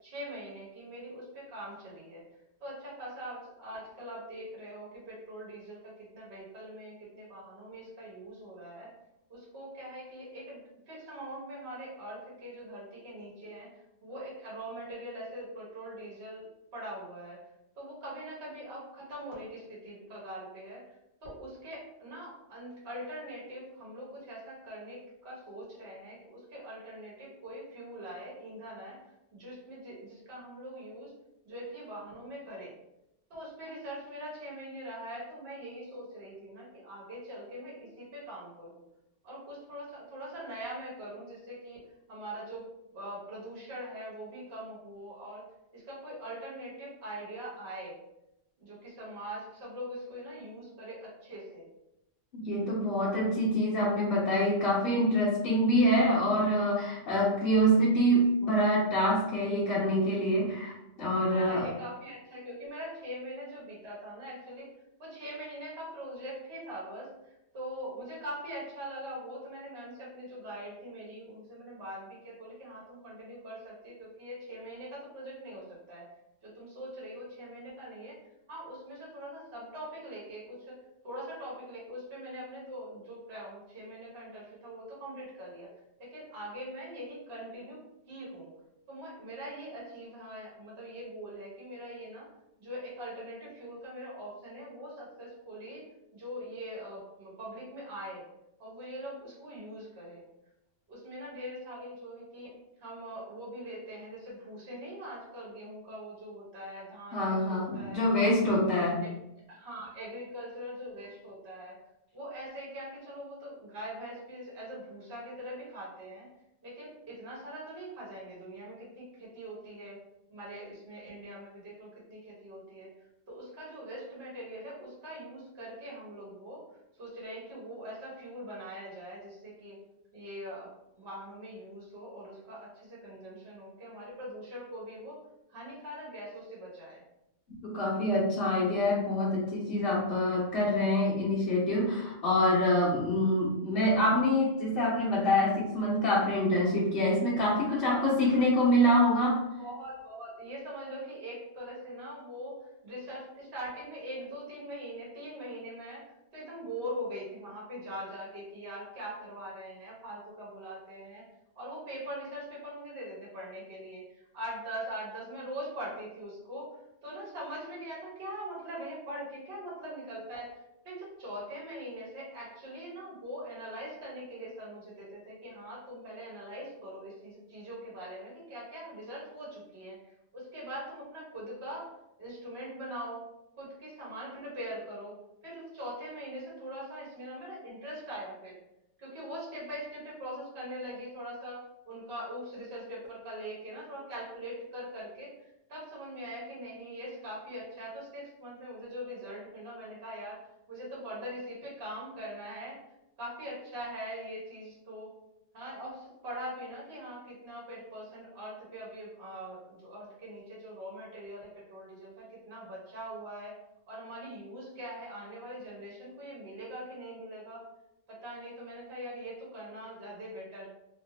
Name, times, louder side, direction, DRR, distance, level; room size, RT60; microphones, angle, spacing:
voice 1, 0.0-2.2 2.6-8.9 9.3-16.5 16.7-17.4 17.8-20.8 21.2-29.0 29.3-31.1 31.4-32.7 33.3-38.8 39.2-41.8 42.1-45.4 45.7-48.0 48.6-51.7 61.1-64.7 65.0-76.1 76.4-78.2 78.5-80.8 81.0-85.7 86.0-87.8 88.1-88.5 88.9-92.3 92.6-95.8 96.1-98.3 98.6-100.2 100.9-102.5 102.8-108.0 108.7-109.1 109.5-111.8 112.1-116.3 116.6-120.0 120.3-122.9 123.3-126.6 127.0-129.8 130.1-130.7 130.9-135.2 135.5-137.0 147.7-148.4 149.6-156.0 156.3-161.3 161.5-166.7 167.0-181.9 182.2-183.3 183.6-185.2 185.4-188.6 189.0-200.4 200.7-202.8 203.2-205.1 205.5-213.5 213.9-217.6 218.1-220.7, equal, 55° right, -6 dB, 1.5 m, -42 dB
voice 2, 52.3-61.7 107.1-109.0 137.6-149.4, equal, 50° left, -10 dB, 1.1 m, -26 dB
3.1 x 2.7 x 2.8 m, 0.86 s
omnidirectional pair, 1.3 m